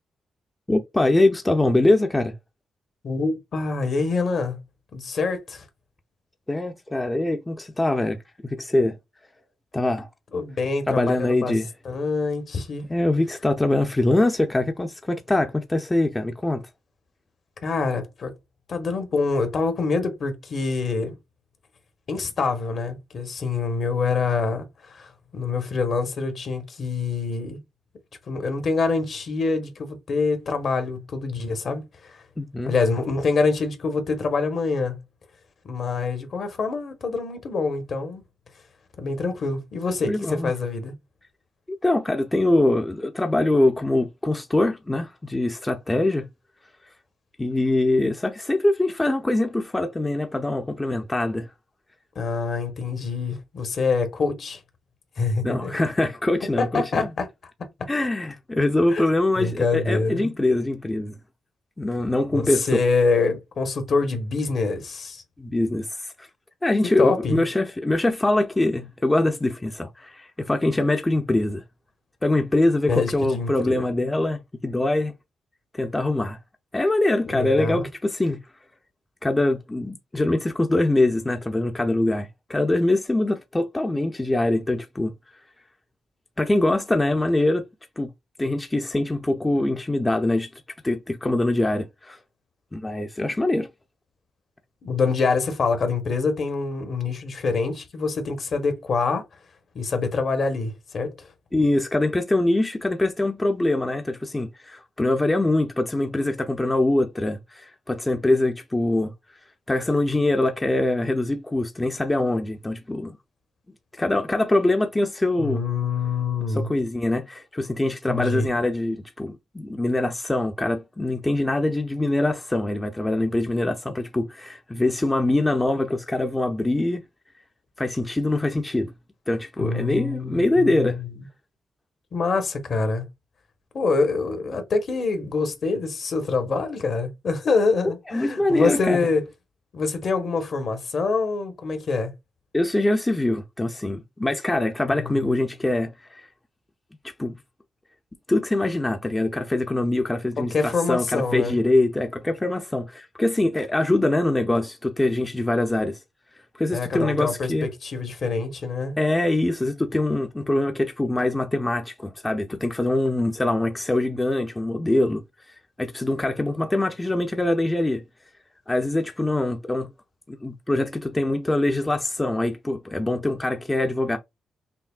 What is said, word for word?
Opa, e aí, Gustavão, beleza, cara? Opa, e aí, Renan? Tudo certo? Certo, cara. E aí, como que você tá, velho? O que que você tava Tô bem, trabalhando trabalhando aí de... bastante. É, eu vi que você tava trabalhando freelancer, cara. Que acontece? Como é que tá? Como é que tá isso aí, cara? Me conta. Cara, pior que tá dando bom. Eu tava com medo porque é instável, né? Porque assim, o meu era. No meu freelancer eu tinha que. Tipo, eu não tenho garantia de que eu vou ter trabalho todo dia, sabe? Uhum. Aliás, não não tenho garantia de que eu vou ter trabalho amanhã. Mas de qualquer forma, tá dando muito bom, então tá bem tranquilo. E você, o Foi que que você mal. faz da vida? Então, cara, eu tenho... Eu trabalho como consultor, né, de estratégia. E... Só que sempre a gente faz uma coisinha por fora também, né, pra dar uma complementada. Ah, entendi. Você é coach? Não, coach não, coach não. Eu resolvo o problema, mas é, é- é de Brincadeira. empresa, de empresa. Não, não com Você pessoa. é consultor de business. Business. É, a Que gente, eu- top. meu chefe, meu chefe fala que, eu gosto dessa definição. Ele fala que a gente é médico de empresa. Você pega uma empresa, vê qual que é Médico de o problema empresa. dela, o que dói, tenta arrumar. É maneiro, cara. É legal que, Legal. tipo assim, cada. Geralmente você fica uns dois meses, né? Trabalhando em cada lugar. Cada dois meses você muda totalmente de área. Então, tipo, pra quem gosta, né? É maneiro. Tipo, tem gente que se sente um pouco intimidado, né? De, tipo, ter, ter que ficar mudando de área. Mas eu acho maneiro. Mudando de área, você fala, cada empresa tem um, um nicho diferente que você tem que se adequar e saber trabalhar ali, certo? Isso, cada empresa tem um nicho e cada empresa tem um problema, né? Então, tipo assim, o problema varia muito. Pode ser uma empresa que tá comprando a outra, pode ser uma empresa que, tipo, tá gastando um dinheiro, ela quer reduzir custo, nem sabe aonde. Então, tipo, cada, cada problema tem o seu, a sua Hum, coisinha, né? Tipo assim, tem gente que trabalha, às vezes, em entendi. área de, tipo, mineração. O cara não entende nada de, de mineração. Aí ele vai trabalhar na empresa de mineração pra, tipo, ver se uma mina nova que os caras vão abrir faz sentido ou não faz sentido. Então, tipo, é meio, meio doideira. Hum, que massa, cara. Pô, eu eu até que gostei desse seu trabalho, cara. É muito maneiro, cara. Você, você tem alguma formação? Como é que é? Eu sou engenheiro civil, então assim. Mas, cara, trabalha comigo gente que é, tipo, tudo que você imaginar, tá ligado? O cara fez economia, o cara fez Qualquer administração, o cara formação, fez né? direito, é qualquer formação. Porque, assim, é, ajuda, né, no negócio, tu ter gente de várias áreas. Porque às vezes É, tu tem um cada um tem uma negócio que perspectiva diferente, né? é isso, às vezes tu tem um, um problema que é, tipo, mais matemático, sabe? Tu tem que fazer um, sei lá, um Excel gigante, um modelo. Aí tu precisa de um cara que é bom com matemática, geralmente é a galera da engenharia. Aí, às vezes é tipo, não, é um um projeto que tu tem muita legislação, aí, tipo, é bom ter um cara que é advogado.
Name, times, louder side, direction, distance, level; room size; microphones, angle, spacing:
voice 1, 0.7-2.3 6.5-9.0 9.7-10.1 10.9-11.7 12.9-16.7 32.4-32.7 40.1-40.5 41.8-46.2 47.4-51.5 55.4-57.1 57.9-61.2 61.8-62.8 65.4-66.3 66.6-71.6 72.2-75.1 75.7-76.4 76.7-78.4 79.2-85.1 86.4-87.7 88.0-88.1 88.4-90.5 90.8-92.2 92.7-93.7 101.5-109.1 109.7-113.2 114.0-115.6 116.5-127.1 127.8-128.9 129.3-131.0 138.1-139.0 142.5-146.3 147.0-147.4 148.3-156.0 156.5-157.7 159.0-165.2 165.8-168.0 168.7-169.9 170.3-174.2, left 2 dB, 20° left, 0.7 m, -23 dB
voice 2, 3.0-4.6 4.9-5.6 10.3-11.5 11.8-12.9 17.6-18.3 18.7-21.2 22.1-27.6 28.3-32.2 32.7-35.0 35.6-38.2 39.0-40.9 52.1-54.6 55.2-55.7 56.6-57.3 57.6-57.7 58.9-59.0 59.4-60.3 62.3-65.2 67.0-67.4 72.9-73.8 77.3-77.9 94.8-99.2 99.7-101.3 115.4-116.7 118.1-118.5 129.6-131.1 132.1-133.0 133.7-139.2 139.7-142.1 144.9-145.4 150.4-151.5 156.7-159.0, left 4 dB, 60° left, 1.2 m, -25 dB
5.8 x 2.1 x 2.4 m
supercardioid pair, 50°, 0 cm